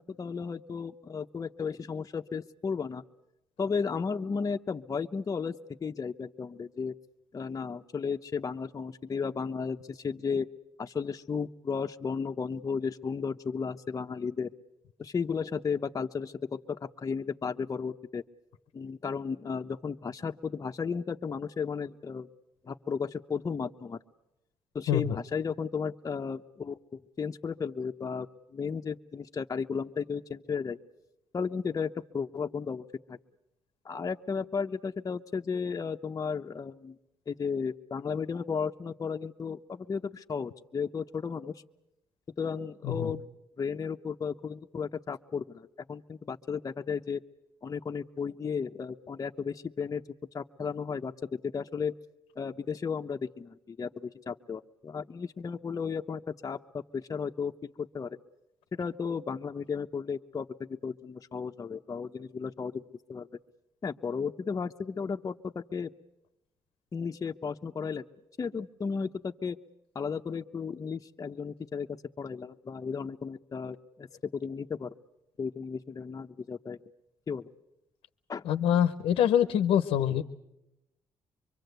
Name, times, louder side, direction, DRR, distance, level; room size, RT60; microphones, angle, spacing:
voice 1, 0.0-3.0 3.6-6.9 7.3-10.5 10.8-14.5 15.0-18.2 18.7-22.3 22.6-24.0 24.7-28.3 28.5-30.8 31.3-33.2 33.8-37.0 37.3-41.5 42.4-43.2 43.6-47.2 47.6-50.0 50.3-51.9 52.4-58.2 58.7-60.5 60.8-62.8 63.1-63.3 63.8-65.9 66.9-68.0 68.4-69.6 69.9-71.9 72.2-74.1 74.3-74.9 75.4-76.8 77.3-77.5 78.3-78.4, left 5 dB, 40° left, 4 dB, 0.8 m, -34 dB
voice 2, 78.4-80.2, left 10 dB, 85° left, 11 dB, 0.8 m, -25 dB
24.5 x 24.0 x 8.1 m, 0.89 s
supercardioid pair, 65°, 9 cm